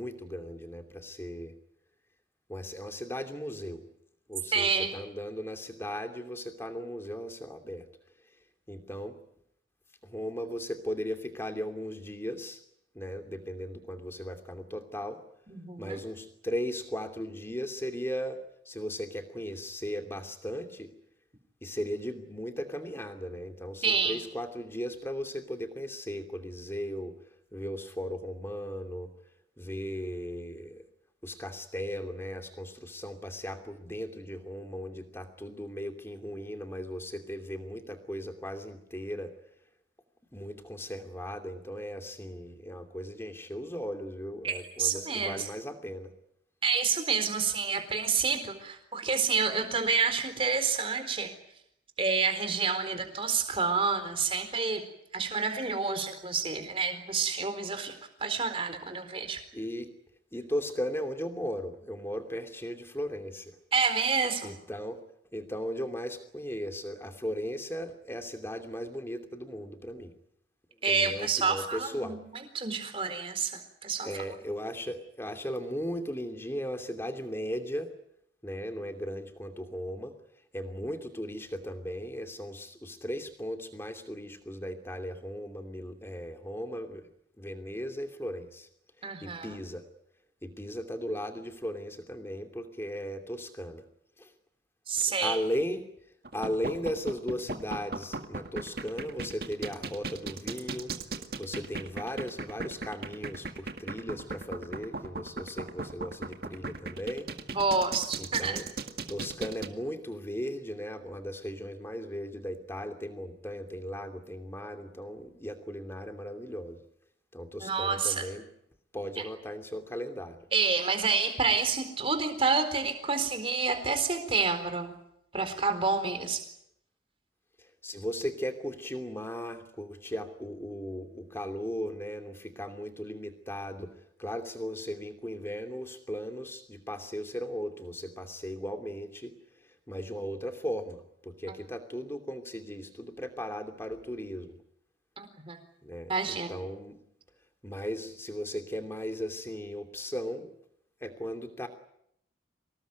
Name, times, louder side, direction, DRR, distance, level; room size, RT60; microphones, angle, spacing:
voice 1, 0.0-1.5 2.5-3.9 4.3-7.9 8.7-9.2 10.0-12.6 12.9-15.2 15.8-18.4 18.6-20.9 21.6-27.1 27.5-29.1 29.6-30.8 31.2-39.3 40.3-46.1 59.5-59.9 60.3-63.5 64.4-65.0 65.3-70.1 70.9-72.2 74.0-77.9 78.4-80.1 80.5-87.1 87.4-88.7 89.2-89.9 90.4-93.8 94.2-94.3 95.2-95.9 96.3-100.9 101.4-107.3 108.2-108.7 109.1-116.8 117.3-118.5 118.9-120.4 127.6-133.9 134.2-139.3 139.9-144.5 145.8-147.0 147.6-150.5 151.0-151.7, equal, 15° left, 6 dB, 2.7 m, -37 dB
voice 2, 4.5-4.9 15.5-16.0 23.8-24.2 44.4-45.5 46.6-51.3 52.0-54.8 55.1-59.4 63.7-64.6 70.8-72.2 72.5-74.1 89.0-89.5 94.9-95.4 107.5-108.6 117.6-118.2 120.5-124.9 125.3-126.4 141.5-141.6 145.2-145.6 146.1-146.5, right 5 dB, 30° right, 7 dB, 4.1 m, -28 dB
wet slaps, 96.2-109.7, right 3 dB, 60° right, 1.9 m, -37 dB
25.5 x 19.5 x 9.5 m, 0.76 s
head